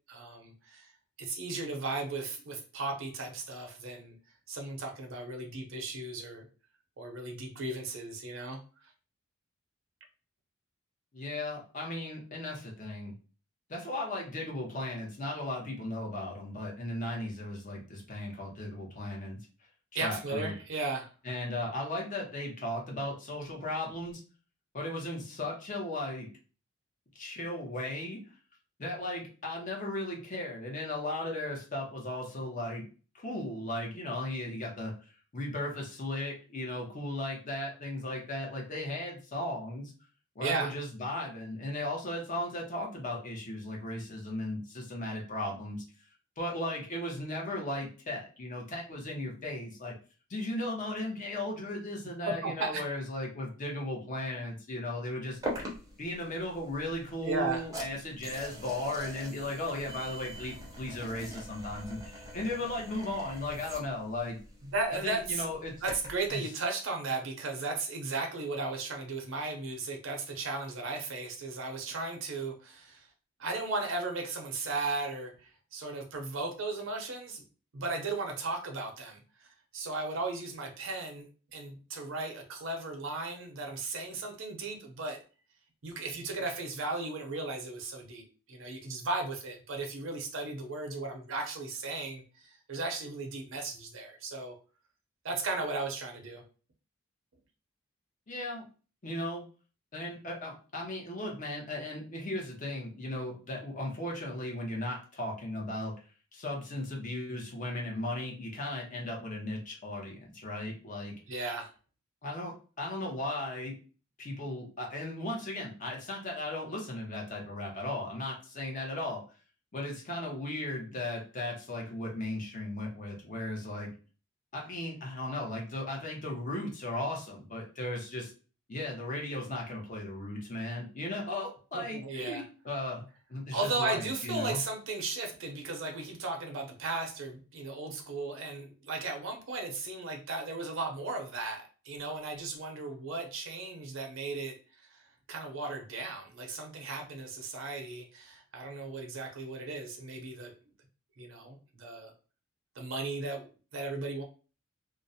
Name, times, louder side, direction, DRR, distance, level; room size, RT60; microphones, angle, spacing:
voice 1, 0.1-0.9 1.2-4.1 4.5-6.4 7.0-8.6 19.9-21.1 40.4-40.7 52.2-52.8 57.2-57.7 64.7-65.4 65.8-73.0 73.4-75.3 75.7-77.4 77.7-79.2 79.7-85.2 85.8-92.2 92.7-94.5 95.2-96.4 111.3-111.7 131.7-132.4 133.5-144.6 145.3-150.5 151.2-152.1 152.8-153.5 153.7-154.2, right 3 dB, 70° right, 3 dB, 0.6 m, -36 dB
voice 2, 11.1-13.1 13.7-19.4 20.0-20.5 21.2-24.2 24.7-26.3 27.1-28.2 28.8-32.8 33.1-34.9 35.3-39.9 40.4-45.8 46.4-49.9 50.3-55.4 56.0-64.4 64.9-65.7 66.3-66.5 98.3-98.6 99.0-99.4 99.9-105.9 106.3-111.2 112.2-113.8 114.2-119.2 119.7-123.9 124.5-128.3 128.7-133.0 133.3-134.6, left 1 dB, 40° left, -1 dB, 0.7 m, -36 dB
sound 1, 55.4-66.3, equal, 15° right, 0.6 m, -43 dB
2.4 x 2.0 x 2.6 m, 0.36 s
head